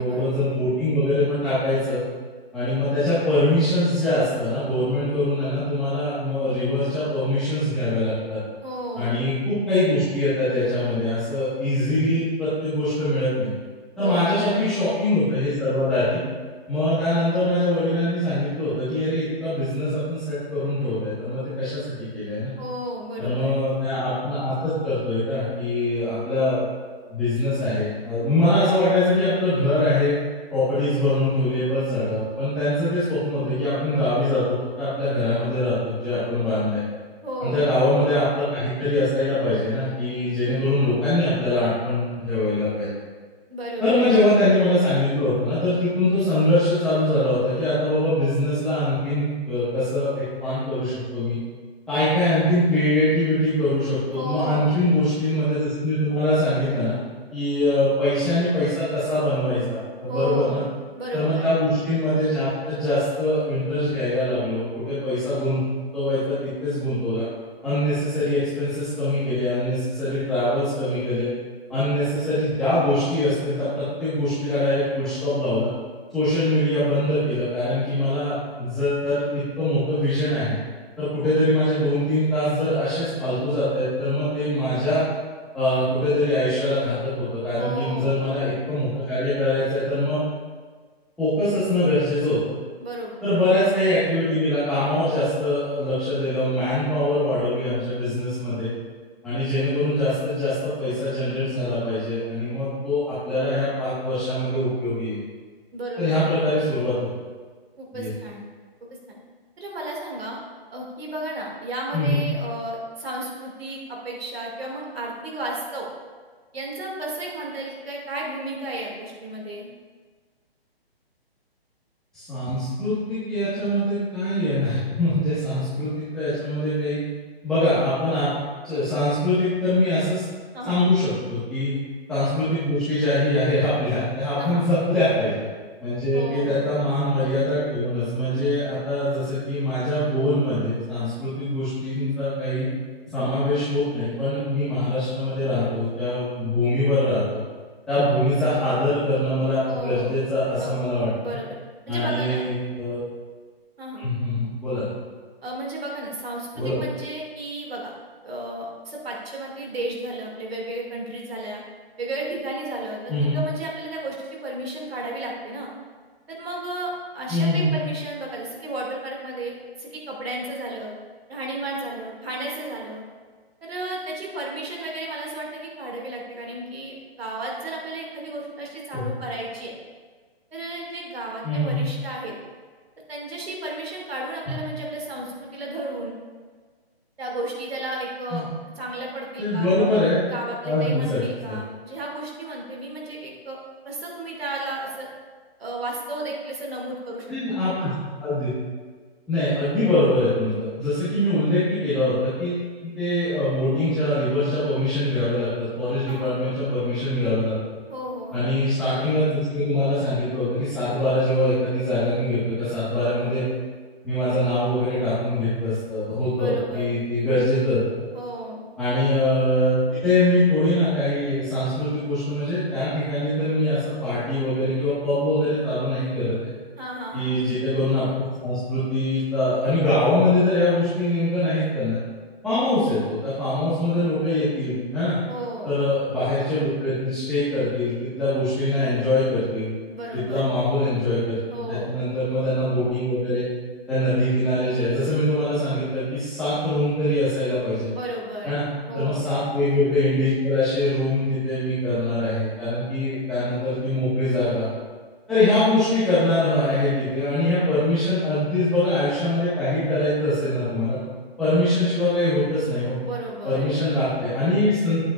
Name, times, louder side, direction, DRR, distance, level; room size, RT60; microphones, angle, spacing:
voice 1, 0.0-2.0 2.5-8.4 8.9-13.5 14.0-16.2 16.7-22.5 23.2-26.6 27.1-30.1 30.5-36.8 37.4-42.9 43.8-51.4 51.9-56.9 57.3-60.6 61.1-65.6 65.9-67.2 67.6-71.3 71.7-75.7 76.1-80.5 81.0-85.0 85.5-90.2 91.2-92.5 93.2-98.7 99.2-105.2 106.0-106.9 107.9-108.1 111.9-112.2 122.1-127.0 127.4-128.3 128.6-130.2 130.6-131.7 132.1-135.3 135.8-142.7 143.1-147.4 147.9-151.1 151.9-153.0 154.0-154.9 156.6-156.8 163.1-163.4 167.3-167.7 181.4-181.8 188.3-188.4 189.4-190.2 190.6-191.6 197.3-197.9 198.2-198.5 199.3-207.5 208.3-213.4 214.0-218.0 218.8-226.5 227.1-232.0 232.4-235.2 235.6-239.7 240.1-243.4 243.9-247.9 248.4-248.6 248.9-254.7 255.3-261.0 261.4-262.9 263.4-265.1, left 1 dB, ahead, -17 dB, 1.4 m, -23 dB
voice 2, 8.6-9.2 14.0-14.8 22.6-23.6 37.2-37.7 43.5-44.1 54.1-54.7 60.1-61.5 87.6-88.2 92.8-93.2 105.7-106.3 107.8-108.5 109.1-109.2 109.6-110.4 110.7-115.9 116.5-119.7 130.5-130.8 134.4-134.6 136.1-136.7 149.6-150.1 150.6-150.7 151.2-151.6 151.9-152.5 153.8-154.0 155.4-157.9 158.2-161.6 162.0-165.7 166.3-170.9 171.3-173.0 173.6-179.7 180.5-182.4 183.1-186.2 187.2-188.5 188.8-193.6 193.8-195.1 195.6-197.3 206.1-206.4 207.9-208.5 216.3-217.0 218.1-218.7 226.8-227.3 235.3-235.8 239.9-240.4 241.5-241.9 247.9-248.5 248.9-249.3 263.0-263.7, right 1 dB, 75° right, -2 dB, 2.3 m, -33 dB
9.1 x 8.5 x 2.4 m, 1.5 s
hypercardioid pair, 165°, 31 cm